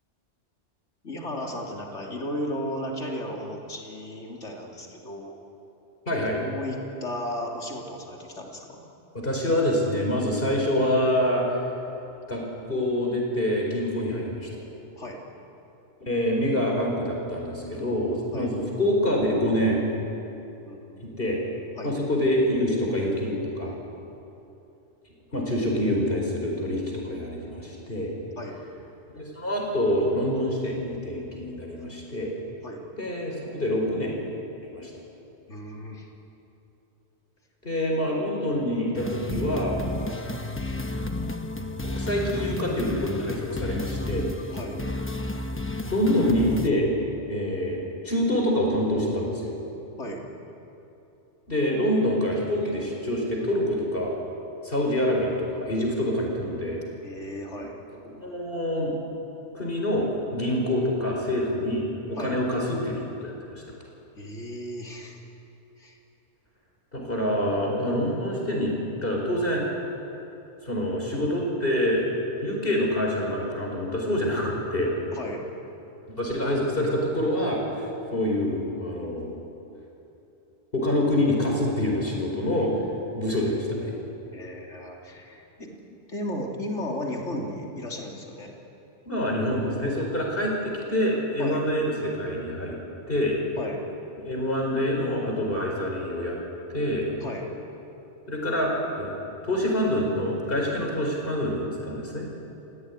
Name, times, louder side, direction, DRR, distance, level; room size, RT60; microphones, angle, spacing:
voice 1, 1.0-5.4 6.1-8.8 15.0-15.2 18.3-18.6 20.6-21.2 21.8-22.0 28.4-28.6 32.6-32.8 35.5-36.1 44.5-44.8 50.0-50.2 57.0-57.8 62.1-62.4 64.2-65.2 65.8-66.0 75.1-75.4 82.5-82.9 84.3-85.8 86.1-88.5 91.4-91.6 93.6-93.8 97.2-97.5, left 1 dB, 85° left, 0 dB, 3.7 m, -35 dB
voice 2, 6.1-6.4 9.1-11.6 12.3-14.5 16.0-19.8 21.2-21.4 21.8-23.7 25.3-28.1 29.1-32.3 33.0-34.1 34.7-34.9 37.6-39.7 41.8-44.3 45.9-46.9 47.3-49.6 51.5-54.1 54.6-56.8 58.2-58.9 59.5-63.6 66.9-68.7 69.0-69.6 70.6-72.1 72.4-74.9 76.2-77.8 78.1-79.3 80.7-82.7 83.1-84.0 89.0-92.7 93.1-93.4 94.2-96.4 96.7-97.1 98.3-98.7 99.0-99.1 99.4-102.3, left 1 dB, 50° left, -1 dB, 5.1 m, -26 dB
sound 1, 38.9-46.7, left 2 dB, 10° left, 0.9 m, -32 dB
28.0 x 17.5 x 9.8 m, 3.0 s
omnidirectional pair, 1.2 m